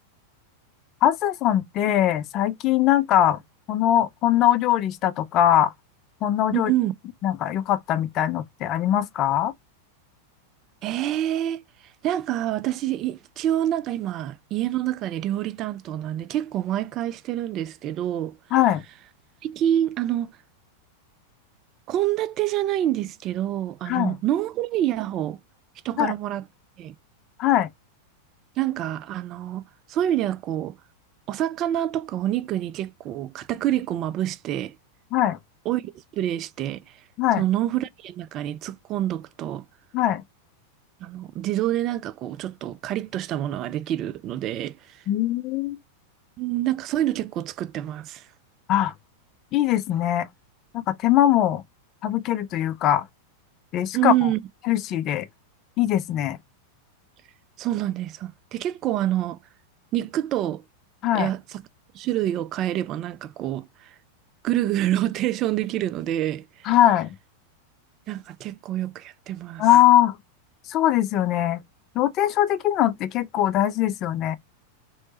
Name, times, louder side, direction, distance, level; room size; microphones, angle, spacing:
voice 1, 1.0-3.4 3.7-5.7 6.2-6.7 7.2-9.5 18.5-18.8 23.9-24.2 26.0-26.1 27.4-27.7 35.1-35.4 37.2-37.4 39.9-40.2 45.1-45.8 48.7-48.9 49.5-50.3 50.7-51.6 52.0-53.1 53.7-54.3 54.7-55.3 55.8-56.4 61.0-61.3 66.6-67.1 69.6-70.2 70.7-71.6 71.9-74.4, left 12 dB, 35° left, 0.5 m, -21 dB
voice 2, 6.5-6.9 10.8-11.6 12.0-18.4 19.4-20.4 21.9-25.4 25.8-26.4 26.8-26.9 28.6-29.6 29.9-30.8 31.3-34.7 35.7-36.8 37.4-39.6 41.0-44.8 46.4-48.2 53.9-54.4 57.6-59.4 59.9-60.6 61.1-61.4 61.9-63.9 64.4-66.7 68.1-69.6, right 12 dB, 35° right, 0.4 m, -27 dB
3.1 x 3.0 x 4.1 m
figure-of-eight pair, 90°, 0 cm